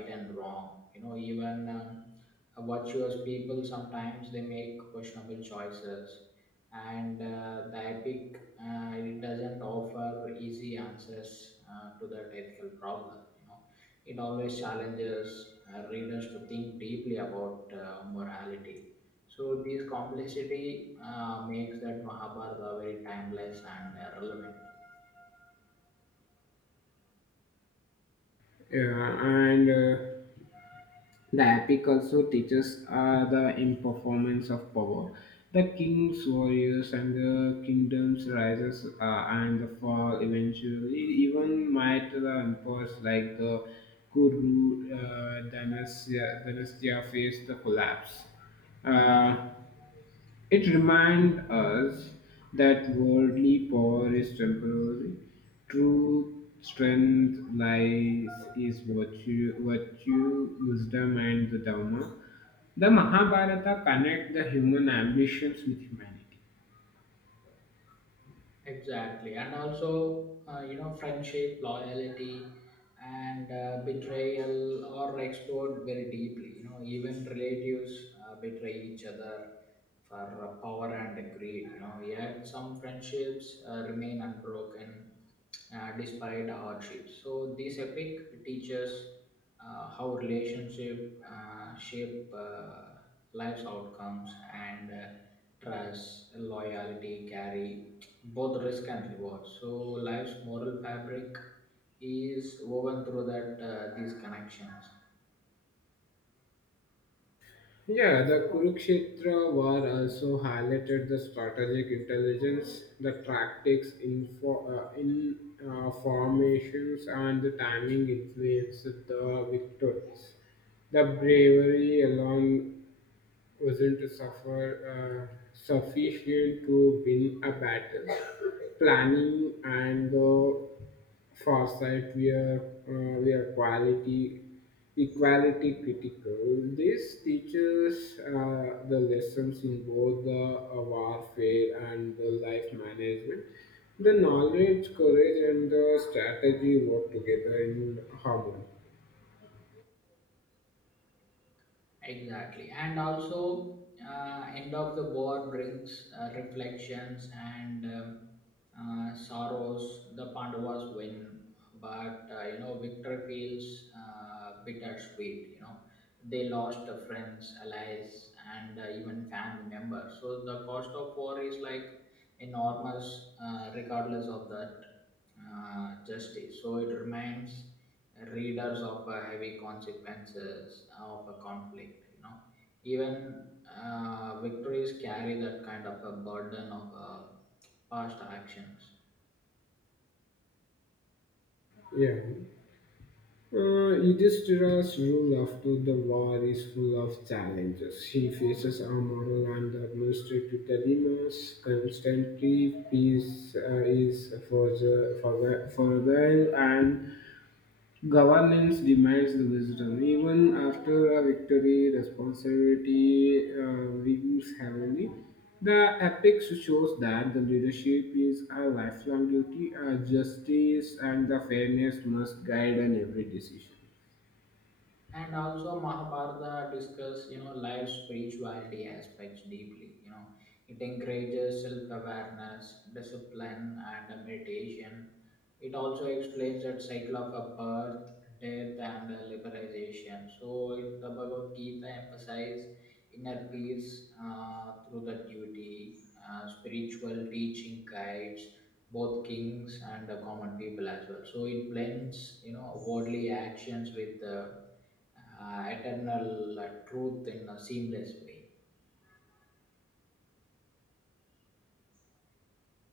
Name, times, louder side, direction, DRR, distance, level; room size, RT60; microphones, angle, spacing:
voice 1, 0.0-2.0 2.5-6.2 6.7-18.8 19.4-25.5 30.5-31.0 45.7-45.9 46.2-46.4 49.8-49.9 52.5-52.6 56.7-56.8 57.8-57.9 58.3-58.5 59.4-59.6 60.1-60.4 68.6-79.5 80.1-85.0 85.5-89.1 89.6-93.0 93.3-95.1 95.6-97.8 98.2-101.5 102.0-105.0 152.0-153.7 154.0-158.2 158.7-161.4 161.7-171.8 172.4-174.9 175.3-177.6 178.1-182.4 182.8-187.3 187.9-188.9 225.1-235.1 235.6-238.0 238.2-242.6 243.1-248.5 248.9-254.6 255.2-258.4 259.1-259.2, equal, 5° left, -1 dB, 2.4 m, -39 dB
voice 2, 28.7-30.0 31.3-43.8 44.1-48.5 48.8-49.4 49.9-50.0 50.5-52.2 52.5-55.2 55.7-56.3 56.6-62.1 62.8-66.2 107.4-107.5 107.9-120.3 120.9-122.6 123.6-125.3 125.6-130.6 131.4-134.4 135.0-143.6 144.0-148.6 191.9-192.5 193.5-207.4 208.0-215.2 215.6-223.7, left 3 dB, 50° left, 7 dB, 0.5 m, -27 dB
13.0 x 12.0 x 2.6 m, 0.83 s
head